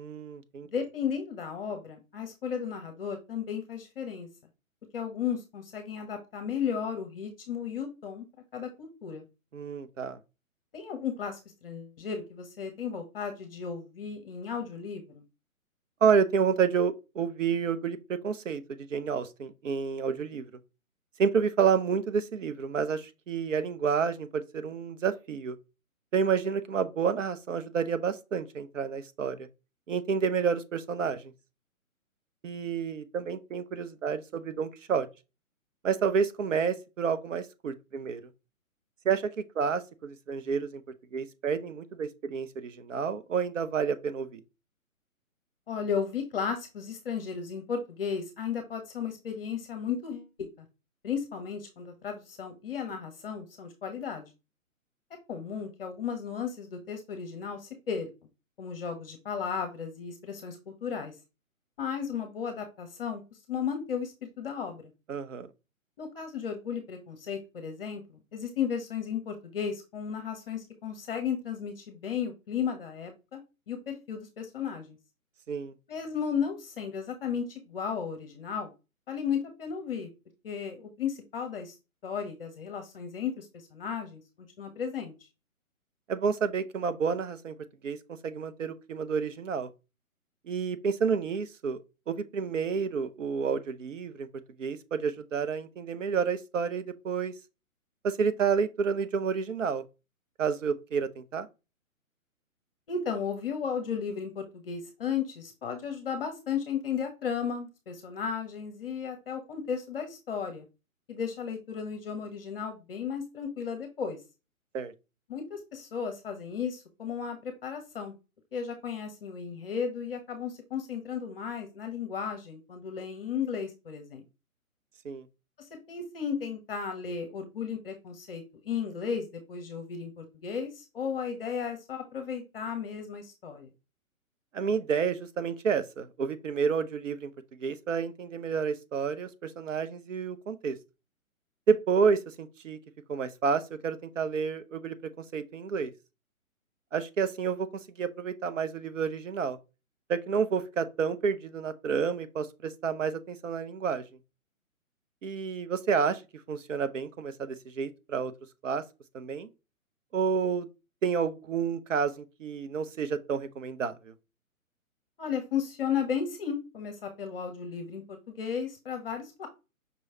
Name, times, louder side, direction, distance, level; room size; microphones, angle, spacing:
voice 1, 0.0-0.7 9.5-10.2 16.0-20.5 21.2-25.6 26.1-29.5 29.9-31.2 32.4-35.1 35.8-38.2 39.0-40.8 41.1-44.4 65.1-65.5 75.5-75.7 86.1-87.5 87.8-88.0 88.2-89.7 90.5-91.8 92.1-94.3 94.6-97.3 98.0-99.8 100.4-101.5 114.7-114.9 125.0-125.3 134.5-137.3 137.6-140.8 141.7-142.8 143.1-145.0 145.3-145.9 146.9-147.7 148.0-149.6 150.1-154.0 155.2-156.2 156.5-158.3 158.6-158.8 159.1-159.5 160.1-160.7 161.0-164.1, right 6 dB, 60° right, 0.7 m, -29 dB
voice 2, 0.6-4.3 4.9-8.2 8.5-9.2 10.7-15.2 45.7-50.3 50.6-50.7 51.0-54.3 55.3-58.1 58.6-61.1 61.8-63.2 63.5-64.9 66.0-73.4 73.7-75.0 75.9-78.7 79.1-80.1 80.4-81.8 82.0-84.2 84.6-85.1 102.9-110.6 111.1-114.2 115.3-118.2 118.5-124.2 125.9-133.7 165.2-169.5, left 7 dB, 40° left, 0.9 m, -34 dB
5.4 x 3.1 x 2.8 m
figure-of-eight pair, 135°, 42 cm